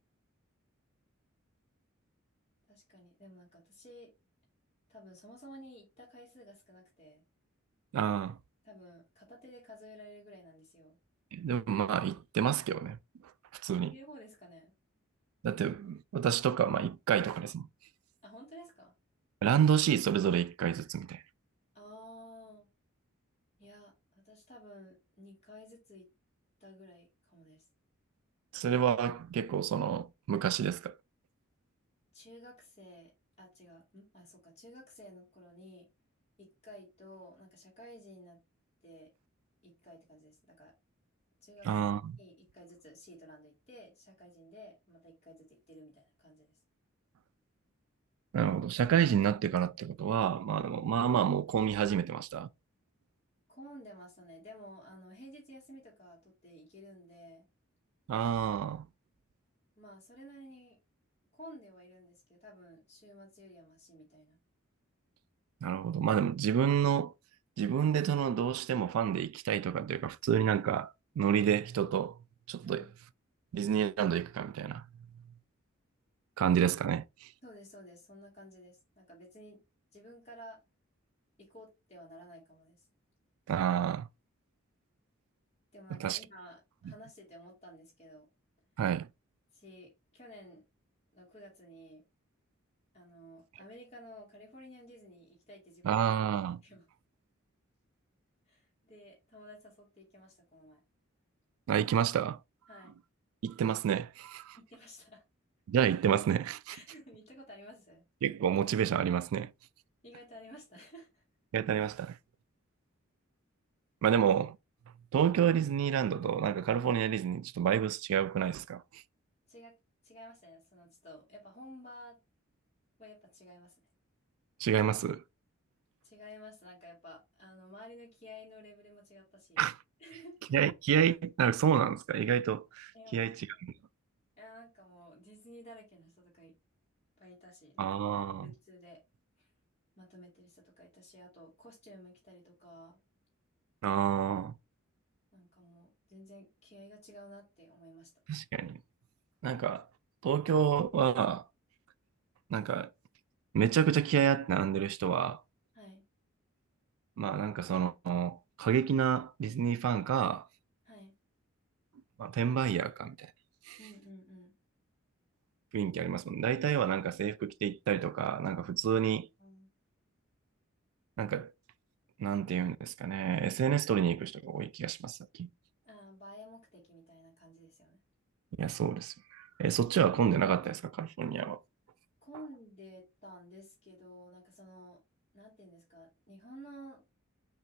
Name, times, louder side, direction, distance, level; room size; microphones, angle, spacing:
voice 1, 2.7-4.1 4.9-7.2 8.6-11.0 13.7-14.7 18.2-18.9 21.7-22.7 23.6-26.1 26.6-27.6 32.1-33.1 33.4-35.9 36.4-38.4 38.8-39.1 39.6-40.7 41.4-41.8 42.2-46.6 53.5-57.4 59.8-60.8 61.3-64.4 72.6-72.9 77.4-79.6 79.9-80.6 81.4-82.8 85.7-88.3 89.5-90.6 91.1-92.0 92.9-96.1 96.6-96.8 98.5-100.8 102.7-102.9 104.6-105.2 106.7-108.0 110.0-111.2 119.5-119.7 120.0-122.2 123.0-123.7 126.0-129.6 130.0-130.6 132.9-133.3 134.4-136.5 137.2-137.9 138.4-139.0 139.4-139.5 140.0-143.0 145.3-148.1 155.7-156.0 160.8-161.1 163.8-164.5 169.4-169.7 175.8-178.0 182.2-185.0 185.3-187.1, equal, 30° left, 2.5 m, -53 dB
voice 2, 7.9-8.4 11.3-13.0 13.5-13.9 15.4-17.7 19.4-21.2 28.5-30.9 41.6-42.2 48.3-52.5 58.1-58.9 65.6-67.1 67.6-72.2 72.5-72.8 73.5-74.8 76.4-77.0 83.5-84.1 86.0-86.2 88.8-89.1 95.8-96.6 101.7-102.4 103.4-104.6 105.7-106.8 108.2-109.5 111.5-112.2 114.0-114.6 115.1-118.8 124.6-125.2 129.6-129.8 130.5-133.7 137.8-138.5 143.8-144.5 148.3-148.8 149.4-149.9 150.2-151.4 152.5-152.9 153.5-155.4 157.2-160.5 162.2-163.3 163.7-163.8 165.7-169.3 171.2-171.5 172.2-175.5 178.6-181.6, right 8 dB, 90° right, 0.3 m, -29 dB
5.5 x 2.9 x 2.8 m
head